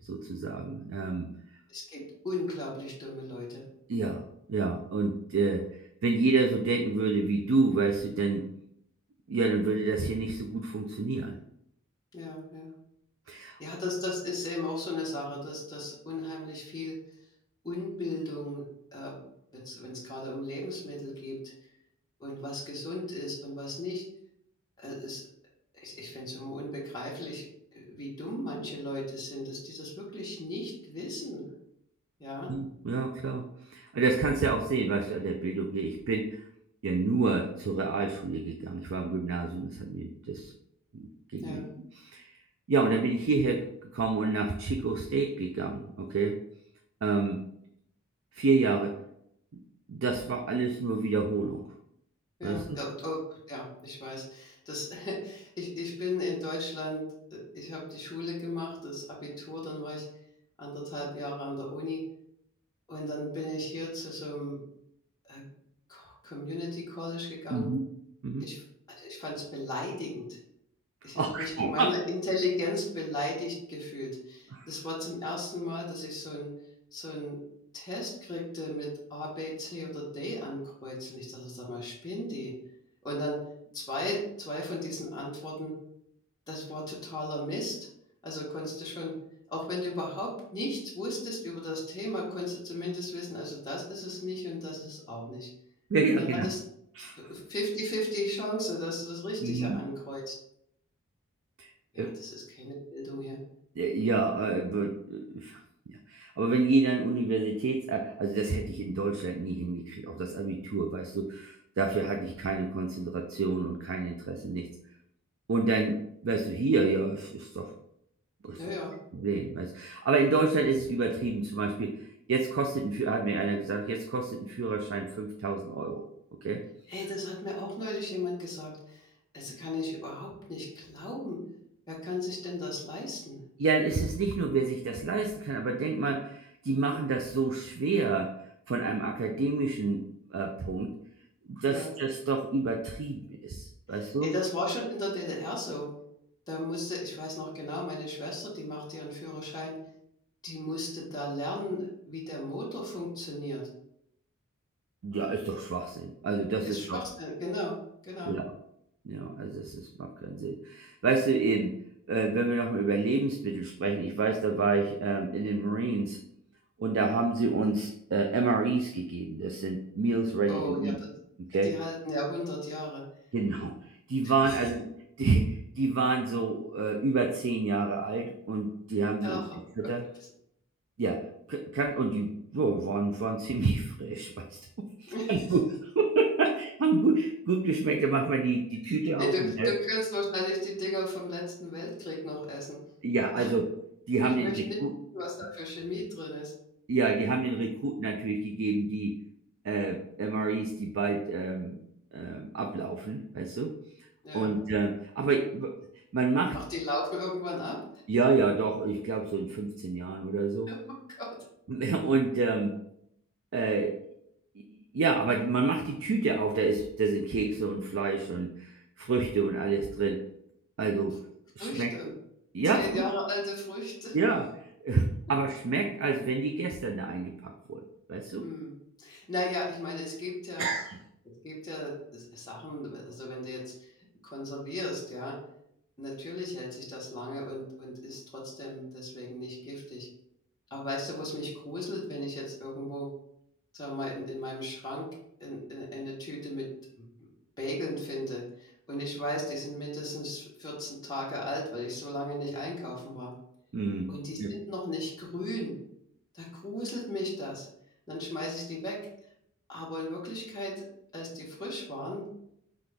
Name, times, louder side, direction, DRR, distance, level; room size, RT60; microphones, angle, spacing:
voice 1, 0.1-1.3 3.9-4.2 4.5-8.4 9.3-11.4 13.3-13.6 32.5-36.4 36.8-40.5 40.9-41.6 41.9-42.3 42.7-46.4 47.0-47.4 48.3-49.0 49.5-49.6 49.9-51.6 52.4-52.8 67.5-67.8 68.2-68.5 71.2-71.9 74.5-74.7 95.9-96.5 97.0-97.2 99.4-99.8 101.6-101.7 102.0-102.1 103.8-105.6 106.1-114.7 115.5-116.0 116.2-117.7 118.4-118.6 119.1-126.1 126.4-126.6 133.6-138.4 138.7-140.0 140.3-140.9 141.5-144.3 155.0-157.0 158.3-158.5 159.0-161.8 162.1-166.2 166.8-171.0 171.5-171.7 173.3-174.9 175.2-179.4 179.8-180.0 181.0-189.7 193.0-193.7 194.1-194.9 196.9-199.1 199.6-201.8 202.1-203.7 204.3-205.8 206.1-206.6 208.1-210.7 211.7-212.7 213.5-214.0 214.9-220.2 220.8-221.2 221.6-221.9 222.5-223.0 224.1-227.8 228.1-228.4 230.6-231.0 253.7-254.1 254.4-254.5, right 4 dB, 65° right, 4 dB, 0.4 m, -29 dB
voice 2, 1.7-3.6 4.0-4.2 12.1-12.7 13.4-16.9 17.6-18.6 18.9-19.2 19.5-21.5 22.2-24.0 24.8-25.2 25.7-27.5 27.7-31.5 32.2-32.5 41.4-41.6 52.4-57.0 57.3-60.0 60.6-62.0 62.9-64.6 65.2-65.5 65.9-67.7 68.4-68.6 69.0-70.4 71.0-76.5 76.9-77.4 77.7-82.5 83.0-83.4 83.7-85.7 86.5-87.9 88.2-89.1 89.5-95.5 96.1-96.6 97.2-100.3 101.9-103.4 118.5-119.0 126.9-129.1 129.3-131.4 131.9-133.4 141.7-141.9 143.9-145.9 146.5-149.8 150.4-153.6 156.6-157.8 158.0-158.3 170.5-170.9 171.6-173.0 174.2-174.6 179.2-179.6 179.8-179.9 185.1-185.4 189.2-192.8 193.4-193.5 194.2-194.7 195.1-196.5 204.2-204.6 206.5-207.8 210.7-210.8 211.2-211.4 221.6-222.1 222.6-224.2 228.4-230.7 231.4-233.9 234.2-235.4 236.0-240.1 240.7-243.1 243.7-245.1 245.4-246.7 247.6-253.3 254.1-255.7 256.3-257.7 258.1-259.0 259.7-260.8 261.1-262.2, left 1 dB, 20° left, -5 dB, 1.2 m, -36 dB
5.8 x 2.5 x 3.3 m, 0.73 s
head